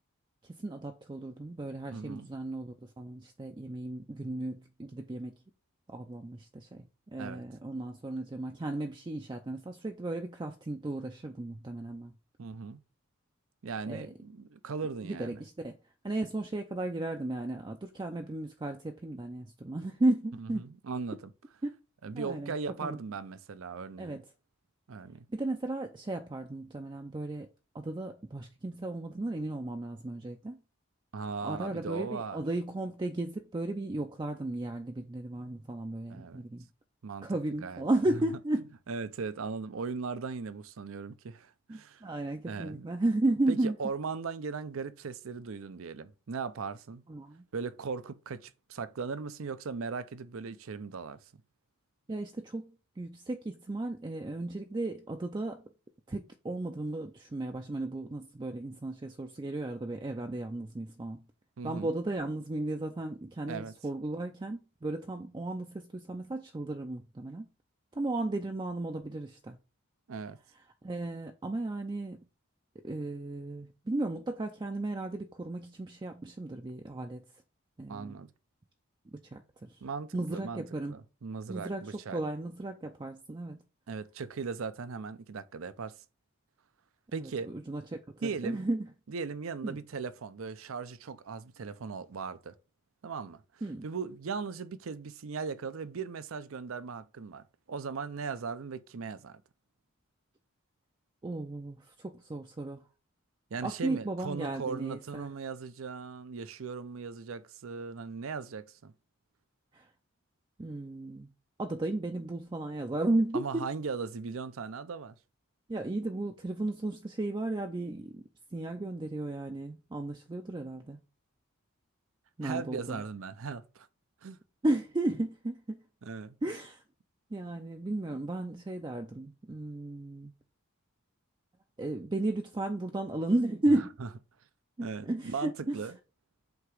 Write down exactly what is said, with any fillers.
Kesin adapte olurdum. Böyle her Hı şeyim hı. düzenli olurdu falan. İşte yemeğim günlük gidip yemek avlanma işte şey. Ee, Evet. ondan sonra acaba kendime bir şey inşa etme. Mesela sürekli böyle bir craftingle uğraşırdım muhtemelen ben. Hı hı. Yani Ee, kalırdın giderek yani. işte hani en son şeye kadar girerdim yani. "Aa, dur kendime bir müzik aleti yapayım da hani enstrüman." Hı hı. Anladım. E, Bir Öyle okyay kafam. yapardım ben mesela örneğin. Evet. Örneğin. Bir de mesela şey yapardım muhtemelen böyle adada başka kimse olmadığından emin olmam lazım öncelikle. Ara Aa, bir ara de o böyle bir var. adayı komple gezip böyle bir yoklardım yerde birileri var mı falan böyle ne bileyim Evet. Mantıklı kavim gayet. falan. Evet, evet, anladım. Oyunlardan yine bu sanıyorum ki. Aynen Evet. kesinlikle. Peki ormandan gelen garip sesleri duydun diyelim. Ne yaparsın? Tamam. Böyle korkup kaçıp saklanır mısın yoksa merak edip böyle içeri mi dalarsın? Ya işte çok yüksek ihtimal e, öncelikle adada tek olmadığımı düşünmeye başladım. Hani bu nasıl böyle insana şey sorusu geliyor ya arada bir evrende yalnız mıyız falan. Hı Ben bu hı. odada yalnız mıyım diye zaten kendimi Evet. sorgularken böyle tam o anda ses duysam mesela çıldırırım muhtemelen. Tam o an delirme anım olabilir işte. Evet. E, ama yani e, bilmiyorum mutlaka kendime herhalde bir korumak için bir şey yapmışımdır bir alet. E, Anladım. bıçaktır. Mantıklı, Mızrak yaparım. mantıklı. Mızrak, Mızrak çok kolay. bıçak. Mızrak yaparsın evet. Evet, çakıyla zaten hemen iki dakikada yaparsın. Evet Peki ucuna diyelim çakıtırsın. diyelim yanında bir telefon, böyle şarjı çok az bir telefon ol- vardı. Tamam mı? Hmm. Ve bu yalnızca bir kez bir sinyal yakaladı ve bir mesaj gönderme hakkın var. O zaman ne yazardın ve kime yazardın? Of, çok zor soru. Yani şey Aklıma ilk mi? babam Konu geldi koordinatını niyeyse. mı yazacaksın? Yaşıyorum mu yazacaksın? Hani ne yazacaksın? Hmm. Adadayım beni bul falan yazardım. Ama hangi ada? Zibilyon tane ada var. Ya iyi de bu telefonun sonuçta şeyi var ya bir sinyal gönderiyor yani. Anlaşılıyordur herhalde. Nerede Help olduğum. yazardım ben. Help. Evet. Yani bilmiyorum ben şey derdim. Hmm. E, beni lütfen buradan alın. Evet. Mantıklı.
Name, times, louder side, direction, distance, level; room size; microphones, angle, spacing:
voice 1, 0.5-5.3 5.9-6.8 7.1-12.1 13.8-14.1 15.0-15.8 16.0-20.7 21.6-21.7 22.1-22.5 22.8-23.0 24.0-24.2 25.3-27.5 27.7-30.6 31.4-36.7 37.2-38.7 41.7-43.8 47.1-47.4 52.1-55.6 56.1-61.2 61.6-67.5 67.9-69.6 70.8-72.2 72.8-77.2 77.8-78.2 79.1-79.8 80.1-81.0 81.5-83.6 87.1-87.8 88.2-88.9 89.6-89.8 93.6-93.8 101.2-102.8 103.6-105.3 109.7-109.9 110.6-111.3 111.6-113.7 115.7-118.2 118.5-121.0 122.4-123.0 124.6-125.8 126.4-126.8 127.3-130.3 131.8-134.0 134.8-135.8, right 2 dB, 20° right, 0.4 m, -34 dB
voice 2, 1.9-2.3 7.2-7.4 12.4-12.8 13.6-15.4 20.4-21.3 22.0-24.2 24.9-25.3 31.1-32.4 36.1-36.5 37.0-37.3 37.6-37.8 38.9-42.0 42.5-42.9 43.5-47.0 47.5-51.2 61.6-61.9 63.5-63.7 70.1-70.4 77.9-78.3 79.8-82.2 83.9-86.0 87.1-87.5 88.2-88.6 89.1-92.5 93.0-93.4 93.8-99.4 103.5-108.9 113.3-115.2 122.4-123.9 124.2-124.4 126.0-126.4 134.0-134.1 134.8-136.0, right 5 dB, 70° right, 0.5 m, -38 dB
7.9 x 2.9 x 4.8 m
head